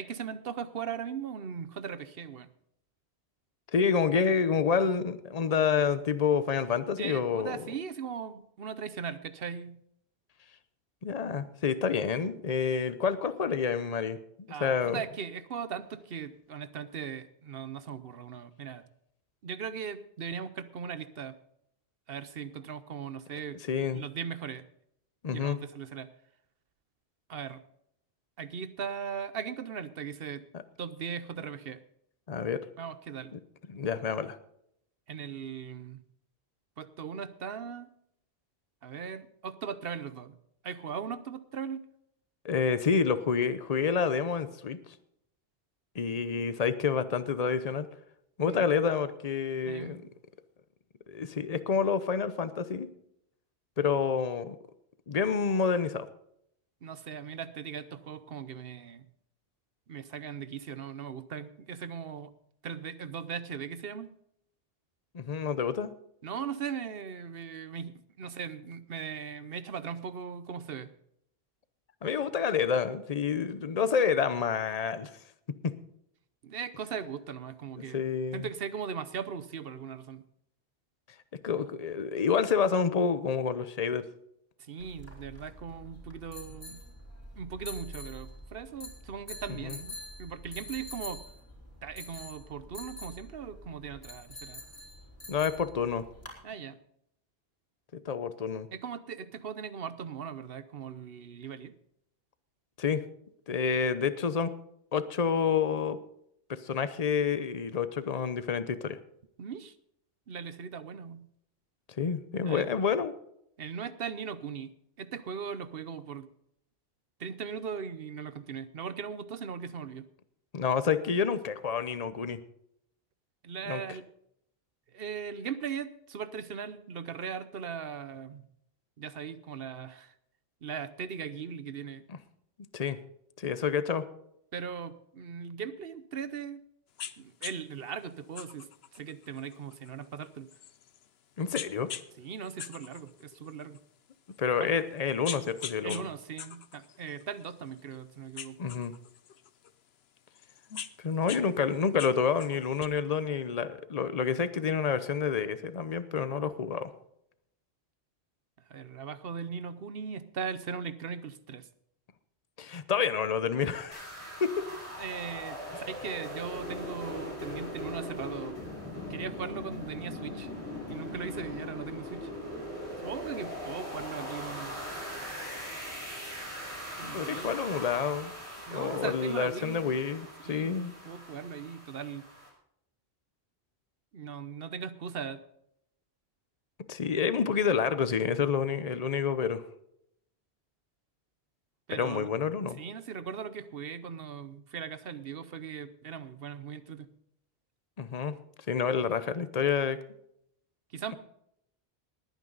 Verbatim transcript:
Es que se me antoja jugar ahora mismo un J R P G, weón. Sí, como que, como cuál onda tipo Final Fantasy Eh, puta, o... sí, así como uno tradicional, ¿cachai? Ya, sí, está bien. Eh, ¿cuál, cuál jugaría en Mari? O Ah, puta, sea, es que he jugado tantos que honestamente no, no se me ocurre uno. Mira, yo creo que deberíamos buscar como una lista. A ver si encontramos como, no sé, sí. los diez mejores. Y uno de Ujú. esos será. A ver, aquí está. Aquí encontré una lista que dice A, Top diez J R P G. a ver, Vamos, ¿qué tal? ya, veámosla. En el puesto uno está. A ver, Octopath Traveler dos. ¿Has jugado un Octopath Traveler? Eh, sí, lo jugué, jugué la demo en Switch y sabéis que es bastante tradicional. Me gusta caleta Eh, porque eh, sí, es como los Final Fantasy, pero bien modernizado. no sé, a mí la estética de estos juegos como que me, me sacan de quicio, no, no me gusta ese como tres D, dos D H D que se llama. Ujú, ¿no te gusta? No, no sé, me, me- me- no sé, me, me echa para atrás un poco cómo se ve. A mí me gusta caleta, sí, no se ve tan mal. Es cosa de gusto nomás, como que siento que Sí, se ve como demasiado producido por alguna razón. es como, eh, igual se basa un poco como con los shaders. Sí, de verdad es como un poquito, un poquito mucho, pero fuera de eso supongo que están Ujú. bien. Porque el gameplay es como, es como por turnos, como siempre, o como tiene otra, será. No, es por turno. Ah, ya. Sí, está por turno. Es como este, este juego tiene como hartos monos, ¿verdad? Es como el Ivalier. Sí, de, de hecho son ocho personajes y los ocho con diferentes historias. Mish, la lecerita buena, weón. Sí, es, A bue- es ver, bueno. el no está el Nino Kuni. Este juego lo jugué como por treinta minutos y no lo continué. No porque no me gustó, sino porque se me olvidó. No, o sea, es que yo nunca he jugado ni no Kuni. La- Nunca. el gameplay es súper tradicional, lo carrea harto la. Ya sabéis, como la, la estética Ghibli que tiene. Sí, sí, eso que he echado. Pero mm, el gameplay entrete. Es largo este juego, sí, sé que te demoráis como cien horas pasártelo. ¿En serio? Sí, no, sí, es súper largo, es súper largo. Pero es, es el uno, ¿cierto? Sí, el El uno uno. sí. Ah, eh, está el dos también, creo, si no me equivoco. Ujú. Pero no, yo nunca, nunca lo he tocado, ni el uno ni el dos ni la... Lo, lo que sé es que tiene una versión de D S también, pero no lo he jugado. A ver, abajo del Nino Kuni está el Xenoblade Chronicles tres. Todavía no lo termino. Eh, sabéis que yo tengo pendiente el uno hace rato. Quería jugarlo cuando tenía Switch y nunca lo hice y ahora no tengo Switch. Supongo que puedo jugarlo aquí en, en Podría emulador. jugarlo emulado. No, o O sea, tengo la la versión de Wii. Wii, sí. Sí, puedo jugarlo ahí, total. No, no tengo excusa. Sí, es un poquito largo, sí, eso es lo uni- el único, pero, pero es muy Pero bueno el sí, uno. no sé si recuerdo lo que jugué cuando fui a la casa del Diego fue que era muy bueno, muy entretenido. Ujú. Sí, no, es la raja, la historia es... Quizás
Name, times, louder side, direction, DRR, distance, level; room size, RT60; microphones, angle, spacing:
voice 1, 0.0-2.5 7.0-9.8 14.5-18.8 19.4-21.3 22.1-24.6 25.3-26.1 27.3-27.6 28.4-30.4 30.8-31.8 32.8-33.3 35.1-36.0 36.8-37.9 38.8-40.4 40.6-41.8 48.4-48.6 49.6-50.0 56.8-59.1 59.9-62.3 62.6-64.1 66.2-70.9 76.4-78.0 78.3-80.2 84.6-86.8 87.4-91.2 91.8-94.6 96.4-96.8 98.7-101.7 109.4-109.7 110.3-111.3 112.5-112.7 113.6-114.7 115.0-116.3 117.2-120.0 123.4-124.1 124.9-128.4 129.0-130.1 130.6-132.0 134.5-136.6 137.2-138.7 138.9-140.5 142.2-143.8 144.6-144.7 145.8-148.6 158.7-161.7 165.0-168.6 169.1-170.5 170.9-172.3 173.0-174.8 177.0-177.6 178.7-180.0 180.4-182.3 184.1-185.4 191.9-192.3 192.8-197.1 200.9-201.2, right 7 dB, 65° right, 14 dB, 1.0 m, -39 dB
voice 2, 3.7-7.7 11.0-14.2 14.6-15.0 23.7-24.0 25.2-25.6 32.3-32.6 33.3-33.4 33.7-34.4 42.4-44.8 45.9-47.9 48.4-50.0 51.1-52.9 53.8-54.6 55.1-56.1 65.1-65.9 72.0-75.1 75.6-75.7 77.9-78.5 81.4-84.0 89.6-89.8 95.3-96.0 97.9-98.7 102.8-103.0 103.5-104.5 104.9-106.0 106.5-109.0 111.9-113.1 120.5-122.4 123.7-123.8 132.1-132.2 132.7-133.0 133.4-134.0 141.4-141.9 144.4-146.0 148.6-148.9 151.0-156.9 162.6-164.1 164.4-164.7 177.0-178.3 178.7-180.9 186.9-189.6 191.9-192.8 198.0-198.3 198.7-200.0, left 6 dB, 40° left, 13 dB, 0.8 m, -28 dB
sound 1, 84.8-96.4, left 1 dB, 15° left, 3.6 m, -46 dB
sound 2, 137.0-137.1 137.4-137.6 138.3-141.0 141.5-142.1 142.4-143.8 144.3-144.4 145.0-146.0 146.4-148.0 148.3-149.7 150.4-151.4 151.7-152.9, left 9 dB, 70° left, 1.0 m, -41 dB
sound 3, 163.9-182.5, left 1 dB, 30° right, 5.3 m, -40 dB
19.5 x 9.3 x 4.0 m, 0.74 s
omnidirectional pair, 1.1 m